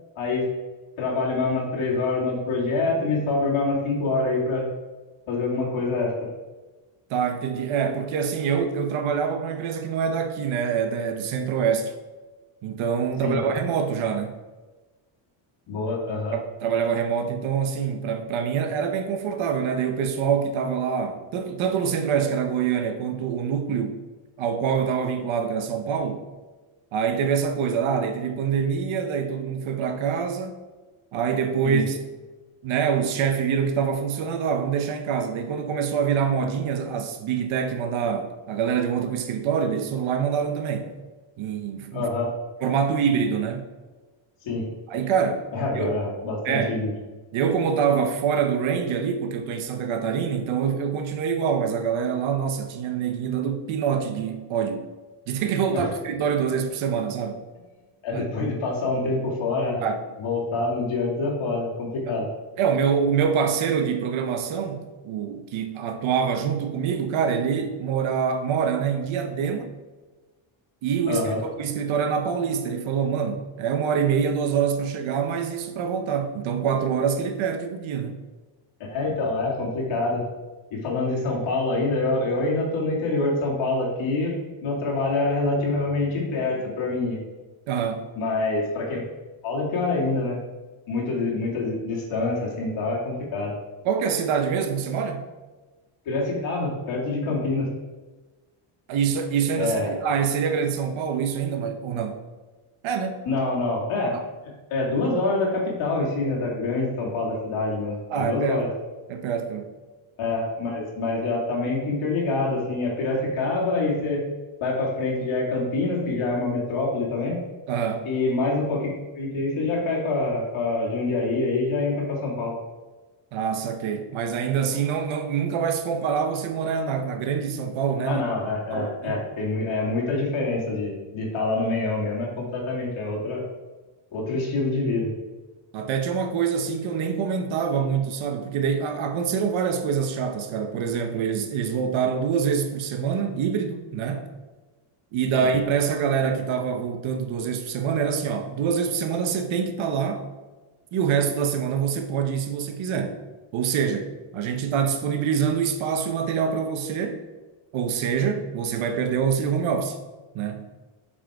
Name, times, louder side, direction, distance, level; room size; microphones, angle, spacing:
voice 1, 1.0-4.6 5.3-6.1 13.2-13.4 15.7-16.4 31.6-31.8 41.9-42.3 44.4-44.7 45.5-46.9 55.7-55.9 58.0-59.8 60.2-62.3 71.1-71.4 78.9-80.2 80.7-87.2 88.2-89.0 89.4-90.4 90.9-93.5 96.1-97.7 99.6-99.9 103.3-104.2 104.7-108.7 110.2-114.2 114.6-117.4 118.0-122.5 128.0-133.4 134.1-135.1 145.3-145.4, left 3 dB, 75° left, 2.2 m, -26 dB
voice 2, 7.1-11.9 12.6-14.4 16.3-24.0 24.4-26.2 26.9-30.6 31.1-32.0 32.6-40.9 41.4-42.1 42.6-43.7 44.9-45.4 45.7-46.0 46.4-46.7 47.3-54.9 55.3-57.4 58.1-58.2 59.8-60.0 62.1-62.2 62.6-69.7 70.8-78.2 87.7-88.1 93.8-95.3 98.9-102.2 102.8-103.2 104.1-104.2 108.1-108.6 109.1-109.7 117.7-118.1 123.3-128.2 128.7-129.2 135.7-144.2 145.1-150.3 150.9-153.2 153.5-157.2 157.7-160.0 160.3-160.7, right 7 dB, 70° right, 1.0 m, -25 dB
7.4 x 4.4 x 4.7 m
cardioid pair, 135°, 48 cm